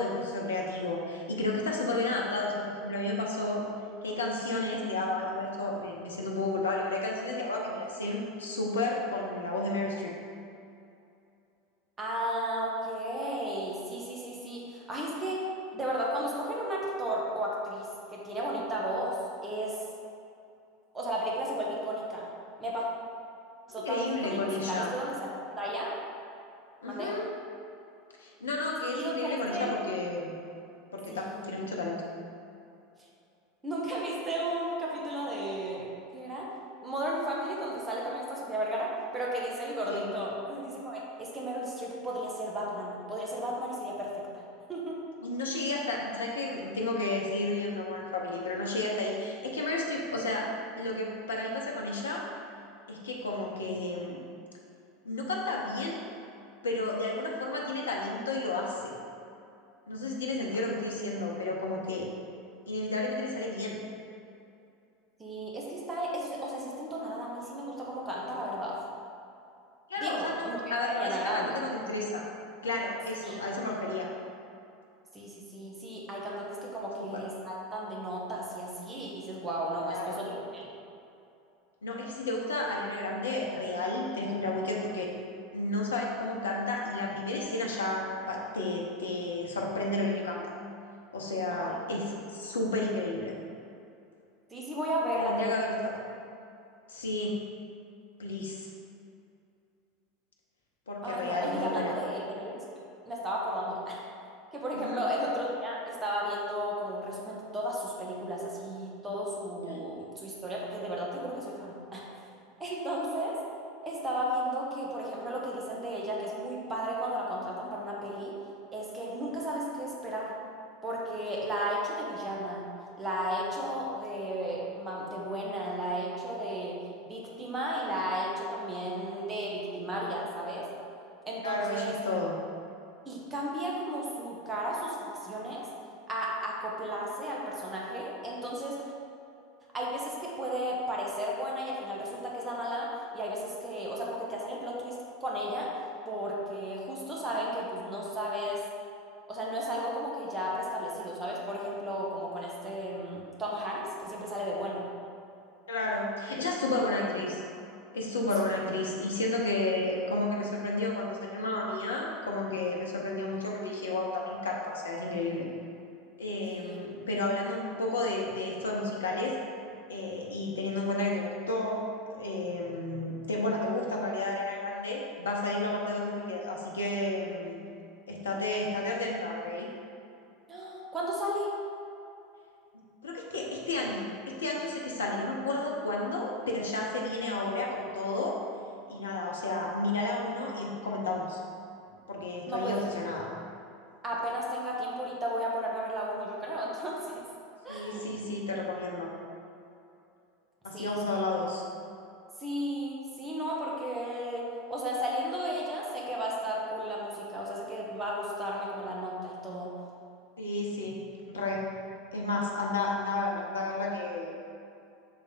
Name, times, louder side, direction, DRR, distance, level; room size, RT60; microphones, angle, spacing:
voice 1, 0.0-3.6 4.0-10.1 23.7-24.9 26.8-27.3 28.2-30.3 30.9-32.0 39.9-40.1 45.2-50.5 50.8-52.2 52.9-54.2 55.0-56.0 56.6-58.9 59.9-62.1 62.7-63.8 69.9-72.2 72.6-74.1 77.0-77.2 79.9-80.2 81.8-85.1 85.5-90.4 91.1-93.3 95.1-95.9 96.9-97.4 98.2-98.7 100.9-101.8 104.7-105.0 109.7-109.8 131.4-132.3 155.7-157.4 157.9-165.5 166.2-169.4 169.9-171.8 172.1-177.6 178.1-179.7 182.7-188.4 188.9-191.4 192.1-193.2 197.7-199.1 200.6-201.6 210.4-211.0 211.3-211.7 212.1-214.3, left 2 dB, 75° left, 0 dB, 0.8 m, -32 dB
voice 2, 12.0-15.4 15.7-19.2 19.4-19.8 20.9-22.3 22.6-22.9 23.7-25.1 25.5-25.9 26.9-27.1 28.9-29.7 31.1-31.6 33.6-36.5 36.8-44.4 44.7-45.0 65.2-68.8 70.0-71.6 73.2-73.4 75.1-80.7 91.5-91.8 94.5-95.5 101.0-102.6 103.1-104.0 104.5-112.0 112.6-113.4 113.8-118.3 118.7-120.3 120.8-122.6 123.0-126.8 127.1-130.7 131.2-131.9 133.0-135.6 136.1-138.9 139.7-142.9 143.1-145.7 146.0-148.6 149.3-154.8 166.5-166.8 180.5-181.5 192.5-192.8 194.0-197.2 197.6-198.1 200.7-201.0 202.4-209.7, equal, 20° right, -4 dB, 1.4 m, -34 dB
7.4 x 3.4 x 4.2 m, 2.6 s
figure-of-eight pair, 80°, 0 cm